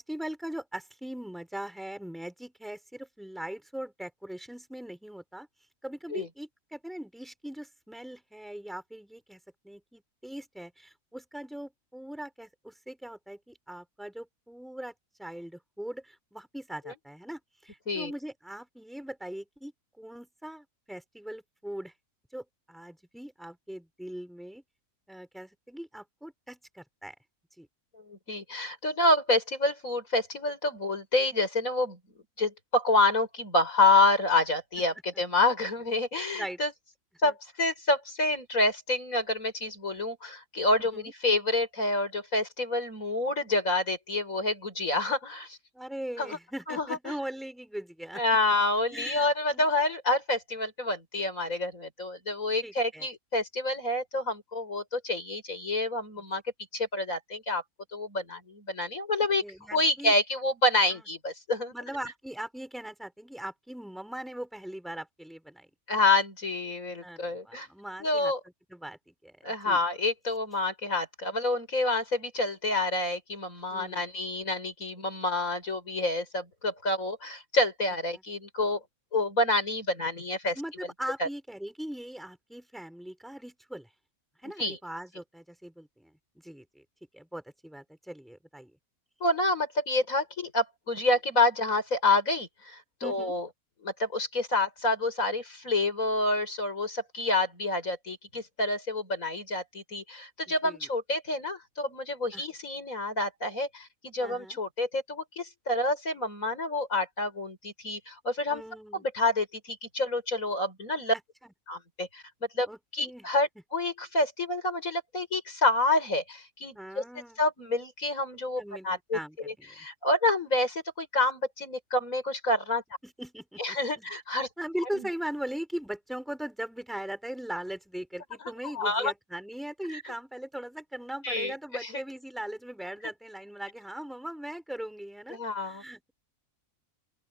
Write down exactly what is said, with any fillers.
Festival का जो असली मज़ा है, मैजिक है, सिर्फ़ लाइट्स और डेकोरेशंस में नहीं होता। कभी-कभी जी, एक कहते हैं ना डिश की जो स्मेल है या फिर ये कह सकते हैं कि टेस्ट है, उसका जो पूरा कैस उससे क्या होता है कि आपका जो पूरा चाइल्डहुड वापिस आ हुँ, जाता है, है ना? तो जी। मुझे आप ये बताइए कि कौन-सा फेस्टिवल फूड है जो आज भी आपके दिल में अ, कह सकते हैं कि आपको टच करता है? जी। हुँ, जी। तो ना फेस्टिवल फूड फेस्टिवल तो बोलते ही जैसे ना वो जिस पकवानों की बहार आ जाती है आपके दिमाग में। राइट। तो सबसे सबसे इंटरेस्टिंग अगर मैं चीज़ बोलूँ कि और हुँ, जो मेरी हुँ। फेवरेट है और जो फेस्टिवल मूड जगा देती है वो है गुजिया। अरे! होली की गुजिया। हाँ, होली और मतलब हर हर फेस्टिवल पे बनती है हमारे घर में। तो जब वो एक ठीक है है। कि फेस्टिवल है तो हमको वो तो चाहिए ही चाहिए। हम मम्मा जी, के पीछे पड़ जाते हैं कि आपको तो वो बनानी ही बनानी है। मतलब ओके एक हो यानी ही कि गया है कि वो अ, बनाएंगी बस। मतलब आपकी आप ये कहना चाहते हैं कि आपकी मम्मा ने वो पहली बार आपके लिए बनाई। हाँ जी, अरे बिल्कुल। वाह! माँ के तो हाथों की तो बात ही क्या है। जी। हाँ, एक तो वो माँ के हाथ का मतलब उनके वहां से भी चलते आ रहा है कि मम्मा हुँ, नानी नानी की मम्मा जो भी है सब सबका वो चलते आ रहा है अच्छा। कि इनको वो बनानी ही बनानी है मतलब फेस्टिवल पे आप घर। ये कह रही हैं कि ये आपकी फैमिली का रिचुअल है, है ना? जी रिवाज़ जी। होता है जैसे बोलते हैं। जी, जी, ठीक है, बहुत अच्छी बात है। चलिए बताइए। वो ना मतलब ये था कि अब गुजिया की बात जहां से आ गई तो हुँ, हुँ। मतलब उसके साथ साथ वो सारे फ्लेवर्स और वो सबकी याद भी आ जाती है कि किस तरह से वो बनाई जाती थी। तो जब हम जी। छोटे थे ना तो अब मुझे हाँ, वही सीन याद आता है कि जब हाँ, हम हाँ। छोटे थे तो वो किस तरह से मम्मा ना वो आटा गूंथती थी और फिर हम सबको हुँ, बिठा देती थी कि चलो चलो अब ना लग अच्छा, काम पे। मतलब कि ओके। हर वो एक फेस्टिवल का मुझे लगता है कि एक सार है कि जैसे हाँ, सब मिलके हम जो वो सब मिलके बनाते काम थे करेंगे। और ना हम वैसे तो कोई काम बच्चे निकम्मे कुछ करना चाहते नहीं हैं। हर हाँ, बिल्कुल टाइम। सही बात बोली कि बच्चों को तो जब बिठाया जाता है लालच देकर कि तुम्हें ये हाँ गुजिया खानी है तो ये काम पहले थोड़ा-सा करना पड़ेगा, तो जी। बच्चे भी इसी लालच में बैठ जाते हैं लाइन बना के, हाँ, मम्मा मैं करूँगी, है ना? हाँ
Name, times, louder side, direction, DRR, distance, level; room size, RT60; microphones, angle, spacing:
voice 1, 0.0-5.5 5.8-9.4 9.6-14.9 15.2-21.9 22.3-24.6 25.1-27.1 27.6-27.7 36.3-36.6 37.2-37.3 40.8-41.1 45.7-48.2 48.9-49.6 52.6-53.1 59.4-60.1 60.9-61.0 61.7-65.7 67.0-68.3 68.7-69.8 73.7-74.0 80.5-83.9 84.4-86.1 86.4-86.8 87.1-88.7 93.0-93.3 100.6-100.9 102.3-102.4 104.2-104.6 108.5-109.0 111.4-111.5 112.6-113.3 116.7-117.4 118.6-118.9 119.1-119.7 123.0-123.6 124.0-124.1 124.6-136.1, right 1 dB, ahead, 5.1 m, -40 dB
voice 2, 27.9-32.0 32.4-36.7 37.2-45.6 46.2-46.4 46.7-47.1 48.1-56.4 56.7-57.6 57.9-59.4 59.7-61.7 65.9-67.7 68.0-68.4 69.4-78.8 79.1-80.6 81.2-81.3 84.6-84.8 89.2-93.5 93.8-108.6 109.0-111.1 111.7-112.2 112.5-112.7 112.9-117.0 117.4-119.2 119.5-122.8 123.6-124.5 124.9-125.1 128.7-129.1 129.9-130.1 131.2-132.0 135.3-135.8, left 2 dB, 65° left, 6.8 m, -28 dB
open air
omnidirectional pair, 1.5 m